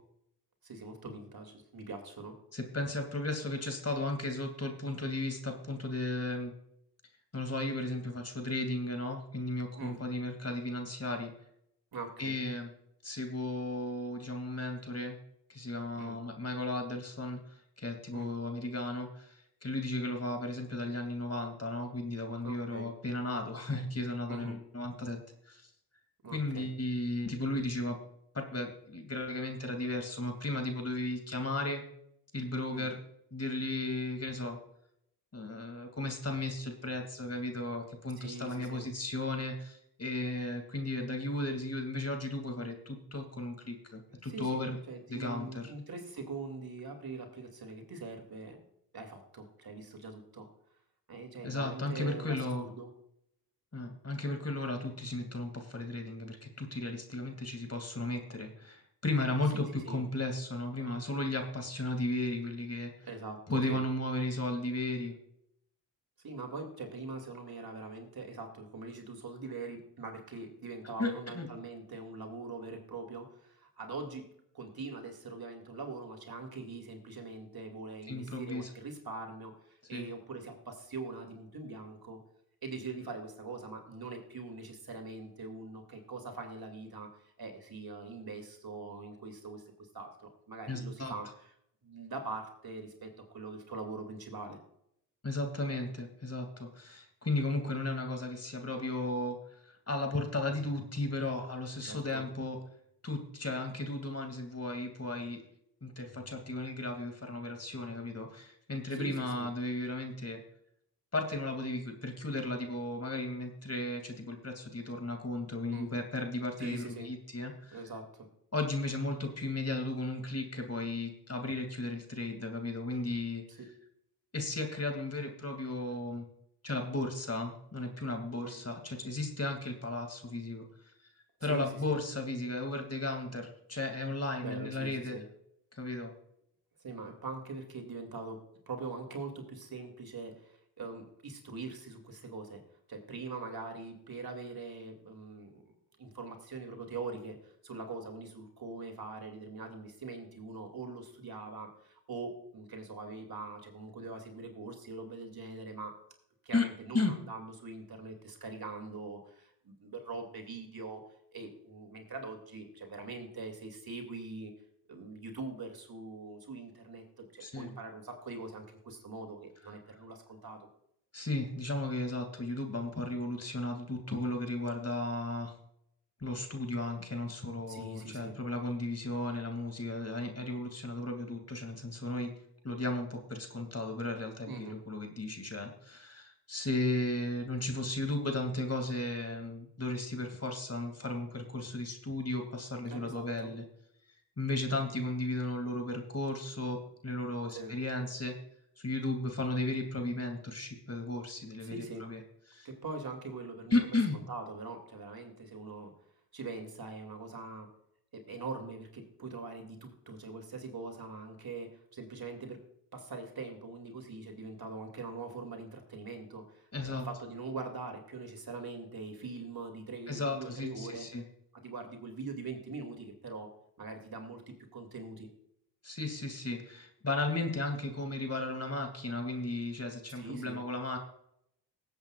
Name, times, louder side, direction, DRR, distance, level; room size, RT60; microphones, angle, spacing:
voice 1, 0.6-2.4 9.8-10.0 11.9-12.4 15.9-16.1 18.1-18.3 22.4-22.9 24.3-24.6 26.2-26.7 32.7-32.9 38.2-38.8 44.2-48.6 48.9-50.5 51.1-52.9 59.5-60.0 63.0-63.8 66.2-74.3 74.5-82.2 82.6-91.5 91.8-94.6 101.8-102.2 108.9-109.5 115.7-115.9 116.6-117.1 117.7-118.3 123.5-123.6 128.4-128.6 131.4-131.7 134.4-135.2 136.8-142.6 142.9-145.6 146.0-156.0 156.4-161.0 161.3-164.5 164.9-170.7 177.7-178.4 184.5-184.8 192.9-193.5 197.5-197.7 201.6-202.1 202.6-205.9 206.3-207.7 208.1-212.6 212.9-221.1 221.5-223.5 223.8-225.3 230.1-230.6, right 3 dB, 50° right, 4 dB, 2.7 m, -43 dB
voice 2, 2.5-6.5 7.3-11.3 12.2-12.7 13.0-15.2 15.5-17.4 17.8-19.4 19.6-25.2 25.4-25.6 26.3-28.0 28.3-31.8 32.3-33.0 33.3-34.6 35.3-44.8 45.1-45.7 51.4-52.7 53.7-62.9 63.5-65.2 71.0-71.5 78.1-78.7 79.9-80.1 90.7-91.1 95.2-99.4 99.9-102.6 103.0-105.4 105.8-110.4 111.1-117.8 118.5-123.4 124.3-126.3 126.6-130.7 131.4-135.2 135.7-136.1 156.5-157.1 167.4-167.7 171.1-175.5 176.2-182.3 182.6-193.6 194.4-198.3 198.8-202.2 202.5-202.7 203.7-204.2 216.7-217.1 220.1-221.2 225.8-231.0, left 2 dB, 30° left, 5 dB, 2.6 m, -35 dB
19.5 x 8.2 x 2.5 m, 0.74 s
supercardioid pair, 45°, 46 cm